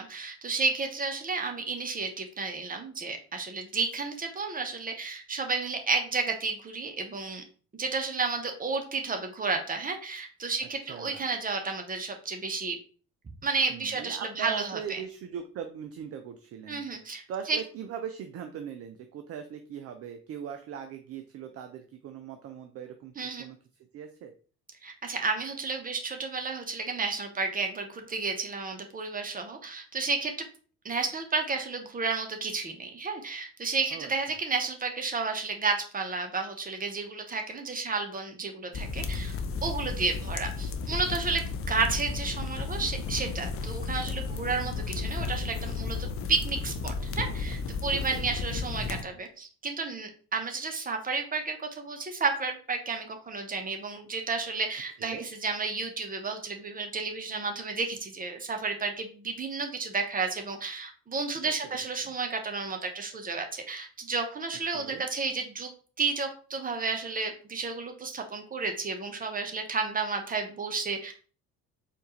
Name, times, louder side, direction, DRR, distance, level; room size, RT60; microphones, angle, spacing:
voice 1, 0.0-7.4 7.7-12.8 13.4-15.0 16.7-17.2 17.5-17.6 23.2-23.5 24.8-30.3 30.8-65.7 66.0-71.1, right 4 dB, 20° right, 5 dB, 0.8 m, -32 dB
voice 2, 10.9-11.2 13.7-23.6 23.9-24.3 33.9-34.1 44.4-44.7 47.8-48.2 55.0-55.3 62.0-62.1 64.7-65.1, right 8 dB, 35° right, 7 dB, 0.4 m, -40 dB
sound 1, 38.7-49.0, left 4 dB, 30° left, 0.5 m, -33 dB
4.4 x 2.5 x 3.0 m, 0.40 s
figure-of-eight pair, 55°, 48 cm